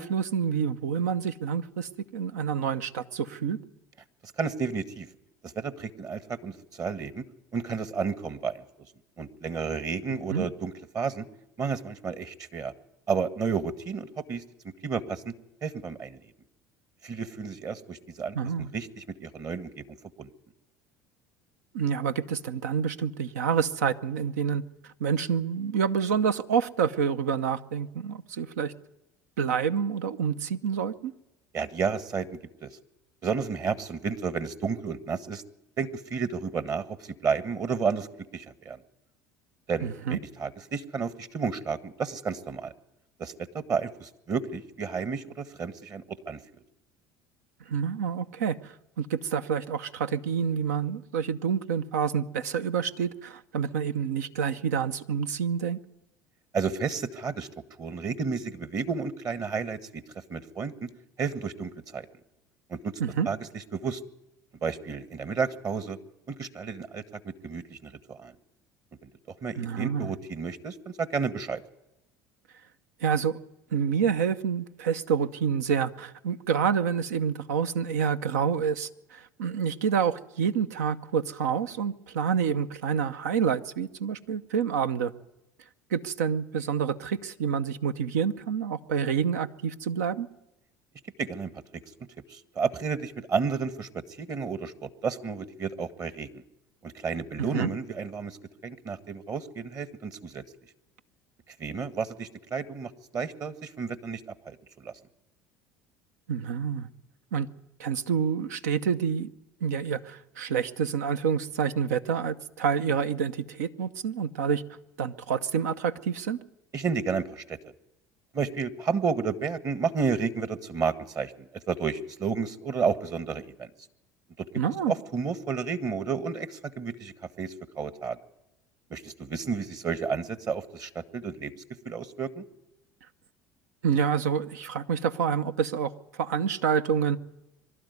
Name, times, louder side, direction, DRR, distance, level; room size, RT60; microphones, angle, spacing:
voice 1, 0.0-3.6 10.3-10.5 18.3-18.7 21.7-28.7 29.4-31.1 39.8-40.2 47.7-55.8 63.0-63.3 69.6-70.1 73.0-73.4 73.7-85.1 85.9-90.3 97.4-97.7 106.3-106.9 107.3-107.5 107.8-109.3 109.6-114.6 115.0-116.4 124.5-124.9 133.8-137.2, right 7 dB, 80° right, 11 dB, 0.8 m, -28 dB
voice 2, 4.4-5.1 5.4-7.3 7.5-8.6 9.2-11.2 11.6-12.7 13.1-14.4 14.8-15.3 15.6-16.2 17.0-18.4 18.7-19.8 20.2-20.3 31.5-32.7 33.2-35.4 35.8-38.1 38.3-38.8 39.7-42.7 43.2-46.4 56.5-57.5 57.8-60.0 60.3-60.9 61.2-62.1 62.7-62.9 63.3-64.0 64.6-66.0 66.3-68.3 69.0-69.1 69.4-71.6 91.2-91.5 92.3-93.9 94.2-96.4 96.8-98.4 98.6-100.4 101.6-104.9 116.7-117.6 118.3-123.7 124.4-124.5 124.9-127.1 127.4-128.2 128.9-132.4, right 5 dB, 40° right, 13 dB, 1.5 m, -31 dB
23.5 x 12.5 x 9.5 m, 0.89 s
hypercardioid pair, 70°, 9 cm